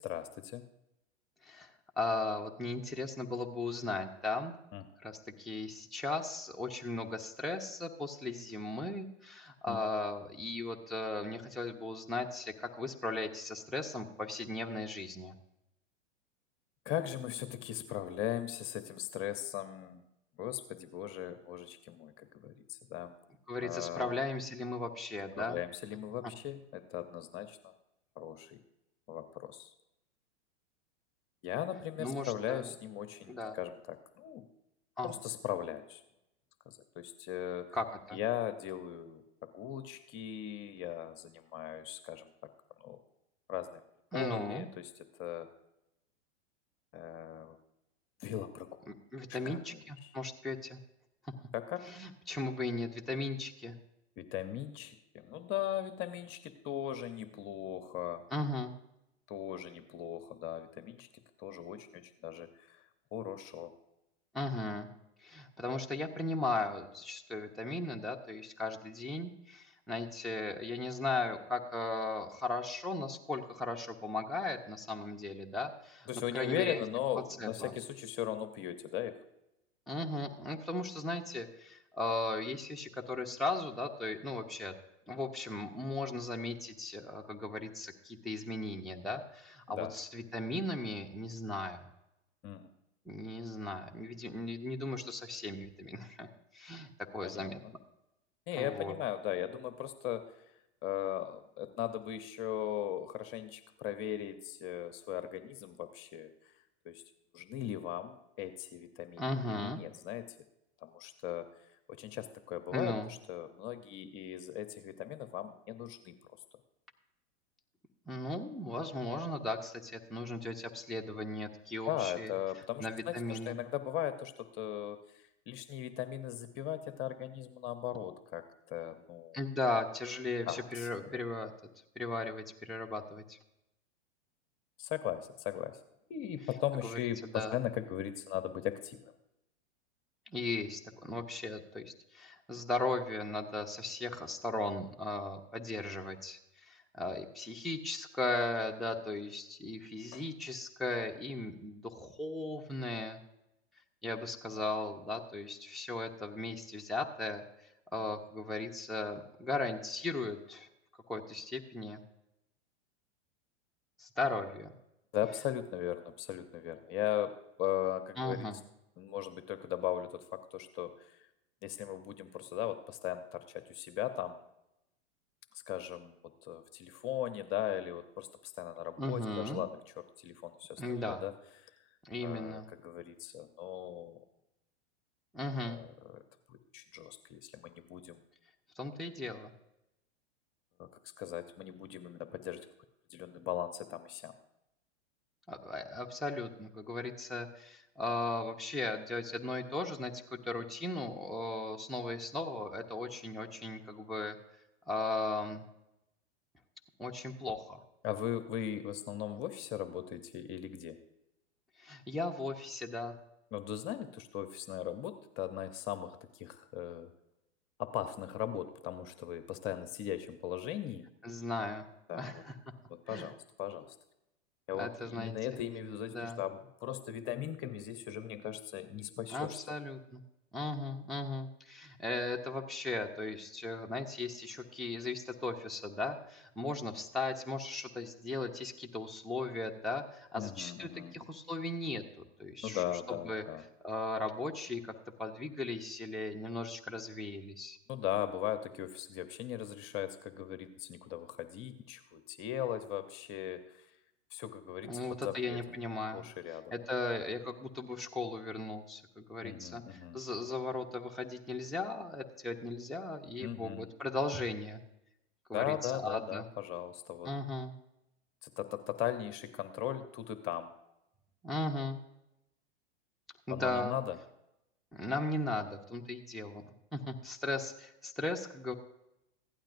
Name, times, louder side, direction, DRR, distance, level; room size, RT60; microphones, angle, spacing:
voice 1, 0.0-0.6 4.7-4.8 9.7-9.8 16.9-20.0 20.4-23.1 23.6-24.1 25.4-27.7 28.2-28.6 29.1-29.7 31.4-34.5 35.0-36.0 36.7-37.8 38.1-42.3 42.8-43.0 43.5-43.8 44.1-44.9 45.2-45.5 46.9-47.6 48.2-48.8 49.3-49.6 50.0-50.1 51.5-51.8 54.2-58.2 59.3-62.8 63.1-63.7 76.1-79.2 89.7-89.9 92.4-92.7 97.2-97.5 98.5-100.4 100.8-106.3 106.8-107.0 107.3-110.3 110.8-111.5 111.9-116.2 121.9-129.4 130.5-131.2 134.8-135.8 136.1-139.1 150.1-150.2 165.1-168.5 169.0-171.2 171.6-174.4 175.5-181.3 182.2-184.2 185.7-186.2 186.5-188.2 190.8-192.7 193.1-194.4 208.0-211.0 213.5-217.1 217.8-221.1 222.1-222.5 222.9-223.9 224.7-229.8 240.3-241.2 242.6-243.6 247.9-253.8 254.3-255.8 256.1-256.7 259.4-260.2 263.4-263.9 265.5-267.3 268.4-270.7 273.5-274.2, left 12 dB, 35° left, 9 dB, 0.8 m, -38 dB
voice 2, 1.4-4.5 5.0-15.3 23.5-25.6 32.0-32.7 33.3-33.6 35.0-35.1 37.7-38.2 44.1-44.7 48.9-50.8 51.9-53.7 58.3-58.7 64.3-64.9 65.2-76.8 77.1-77.7 79.9-84.7 85.1-91.8 93.1-96.3 96.5-97.6 98.6-98.9 109.2-109.8 112.7-113.1 118.1-122.3 122.8-123.6 129.3-131.5 132.0-133.4 136.8-137.6 140.3-146.4 146.7-153.2 154.0-157.4 157.9-160.7 161.1-162.0 164.0-164.7 168.2-168.6 179.0-179.6 180.8-181.2 182.0-182.6 185.3-185.8 188.8-189.5 195.5-204.4 204.9-205.6 207.0-207.8 211.8-213.2 221.2-221.8 222.1-222.5 223.1-223.3 224.7-225.3 226.1-226.4 229.3-230.2 230.5-243.4 243.8-244.9 245.2-247.8 254.8-256.3 256.7-264.8 265.5-266.4 267.2-267.7 271.4-272.0 273.5-273.9 274.9-276.6 276.9-278.7, left 2 dB, ahead, -1 dB, 0.9 m, -37 dB
15.5 x 11.5 x 2.6 m, 0.85 s
hypercardioid pair, 115°, 35 cm